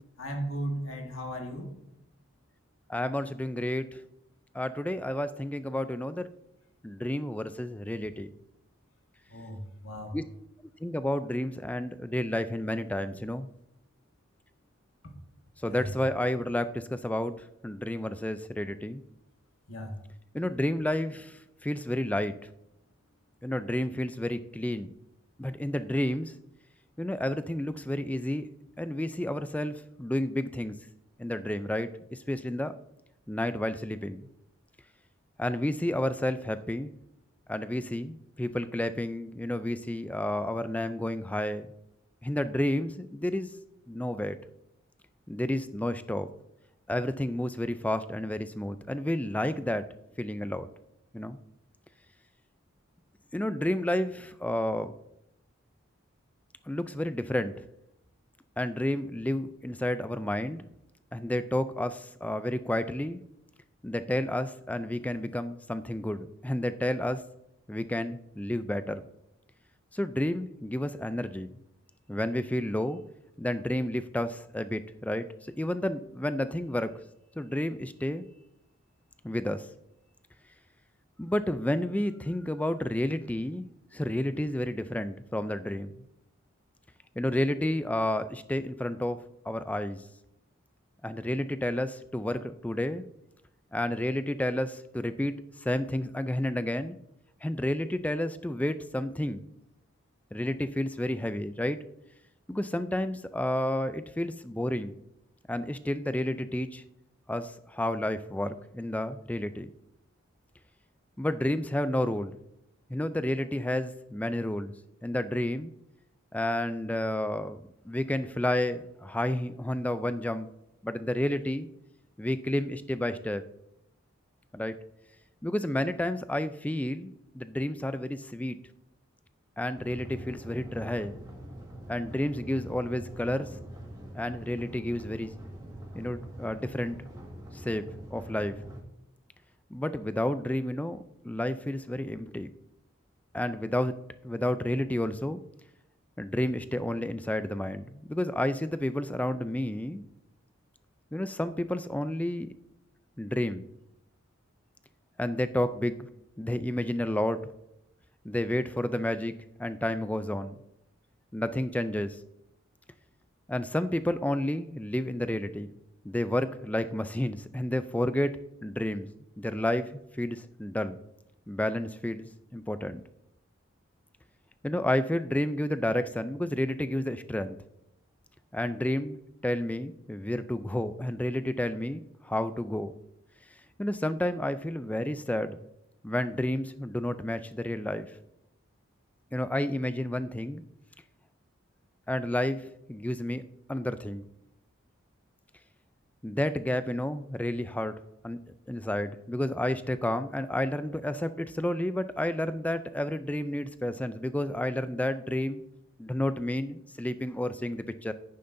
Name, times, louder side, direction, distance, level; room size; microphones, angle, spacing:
voice 1, 0.2-1.7 9.3-10.2 15.7-15.8 19.7-20.0, right 1 dB, 85° left, 1.7 m, -36 dB
voice 2, 2.9-4.0 4.5-6.3 6.8-8.3 10.1-10.2 10.8-13.5 15.6-19.0 20.3-22.4 23.4-24.9 25.4-26.3 27.0-28.5 28.8-30.8 31.2-32.7 33.3-34.2 35.4-36.9 37.5-41.7 42.2-43.5 43.9-44.4 45.3-46.3 46.9-49.9 50.2-50.7 51.1-51.4 53.3-54.9 56.7-57.6 58.6-60.7 61.1-63.2 63.8-67.2 67.7-69.0 69.9-71.6 72.1-73.0 73.4-76.9 77.4-78.3 79.2-79.7 81.2-83.7 83.9-85.9 87.2-89.2 89.5-90.1 91.0-93.0 93.7-97.0 97.4-99.4 100.3-101.8 102.5-104.9 105.5-106.8 107.3-109.7 111.2-112.4 112.9-114.7 115.0-115.7 116.3-120.5 120.8-121.7 122.2-123.4 124.5-124.8 125.4-128.6 129.6-131.2 131.9-133.6 134.1-135.3 135.9-137.0 137.5-138.6 139.7-142.5 143.3-144.0 144.2-145.4 146.2-150.0 151.1-152.5 153.2-153.6 155.2-156.1 156.4-157.4 158.2-159.3 159.6-160.6 161.3-162.2 163.5-165.7 166.0-169.1 169.4-171.0 171.5-173.0 174.6-177.6 178.5-182.9 183.8-185.6 186.0-188.1 189.3-190.6 192.1-193.4 193.7-194.2 196.2-198.0 198.2-198.4 198.7-205.6 206.0-208.1, left 1 dB, 5° left, 0.3 m, -31 dB
sound 1, 129.8-138.8, right 1 dB, 20° right, 1.7 m, -44 dB
10.5 x 9.5 x 2.6 m
head